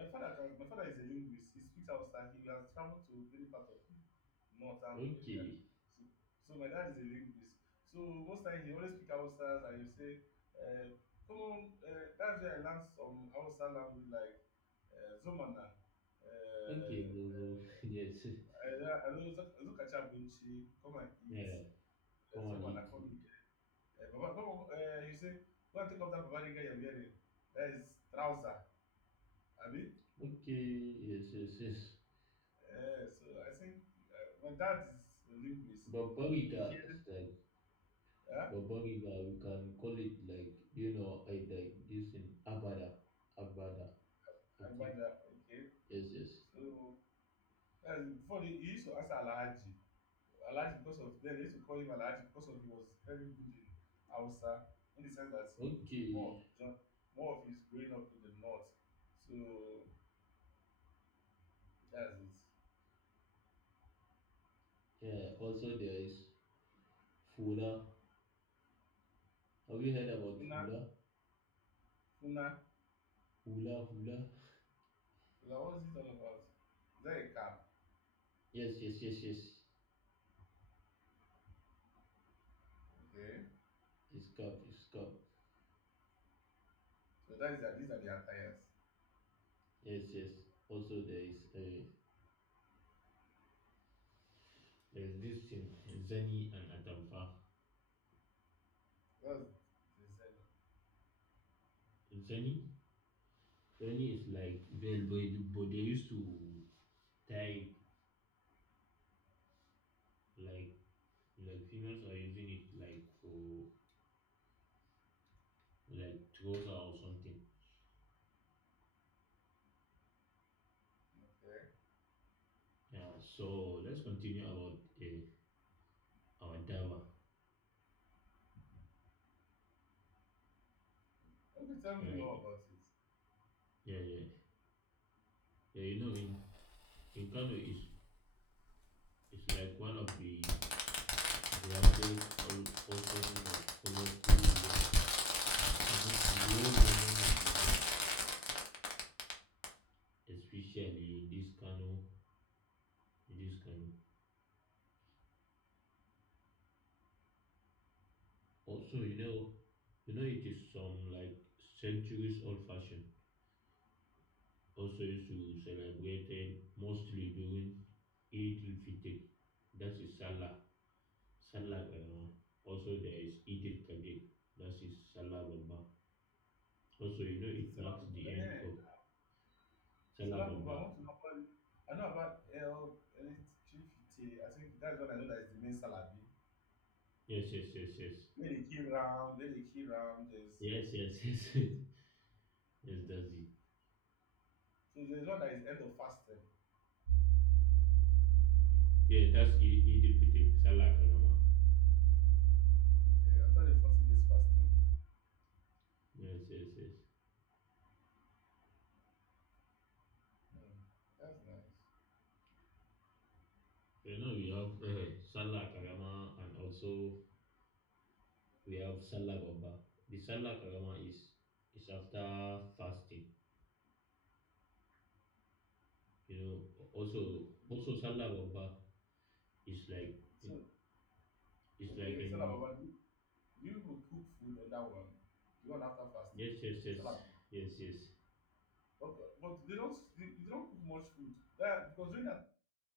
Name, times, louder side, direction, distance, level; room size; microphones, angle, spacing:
voice 1, 0.0-4.0 4.5-5.0 5.3-5.4 6.5-7.4 7.9-10.2 10.5-10.9 11.3-14.4 14.9-15.7 16.2-17.7 18.5-21.4 22.3-23.4 24.0-25.4 25.7-27.1 27.5-27.8 28.1-28.6 29.6-29.9 32.6-33.7 34.1-35.0 35.3-35.8 36.5-37.0 38.3-38.5 44.2-44.3 44.6-45.7 46.5-46.9 47.8-49.7 50.3-53.6 54.1-54.7 55.0-56.8 57.1-58.6 59.3-59.8 61.9-62.3 70.4-70.7 72.2-72.6 75.4-76.4 77.0-77.6 83.1-83.5 87.3-88.5 99.2-99.5 100.2-100.3 121.4-121.7 131.6-132.6 177.8-179.0 180.3-181.5 181.9-183.4 183.7-183.8 184.2-186.2 188.4-190.5 191.5-191.6 192.9-193.1 195.0-196.4 203.3-204.7 210.6-210.7 211.2-211.6 227.2-227.4 227.6-227.8 230.5-230.6 231.9-232.9 233.6-235.1 235.6-236.3 237.0-237.2 239.0-241.3 241.6-242.4, left 5 dB, 75° left, 0.8 m, -47 dB
voice 2, 4.9-5.6 16.7-18.4 21.3-21.7 22.3-23.1 30.2-32.0 35.9-37.4 38.5-43.0 43.4-43.9 44.6-44.9 45.9-46.4 55.6-56.4 65.0-66.3 67.2-67.9 69.7-70.9 73.4-74.6 78.5-79.6 84.1-85.2 89.8-91.9 94.3-97.4 102.1-102.7 103.7-106.8 107.3-107.7 110.4-110.8 111.4-113.7 115.9-117.8 122.9-125.3 126.4-127.1 132.0-132.3 133.8-134.4 135.7-136.4 137.1-137.9 139.3-140.5 141.5-145.0 145.9-147.9 150.3-152.1 153.3-153.9 158.7-159.6 160.1-163.1 164.8-167.8 168.3-169.3 169.7-170.6 171.4-172.3 172.6-174.3 174.6-175.9 177.0-178.8 180.1-180.8 187.3-188.3 190.6-192.2 192.8-193.5 199.1-201.4 206.1-207.0 214.0-217.2 218.7-219.8 220.1-221.3 221.7-223.3 226.3-228.8 229.7-230.6 231.8-232.6 236.3-237.2 237.5-238.1, left 1 dB, ahead, 0.9 m, -45 dB
Fireworks, 136.2-136.3 137.8-137.9 139.5-139.6 140.1-140.2 140.4-149.3 149.6-149.7, left 1 dB, 45° left, 0.3 m, -32 dB
sound 1, 197.1-204.9, right 15 dB, 75° right, 0.9 m, -27 dB
2.3 x 2.1 x 3.0 m
omnidirectional pair, 1.1 m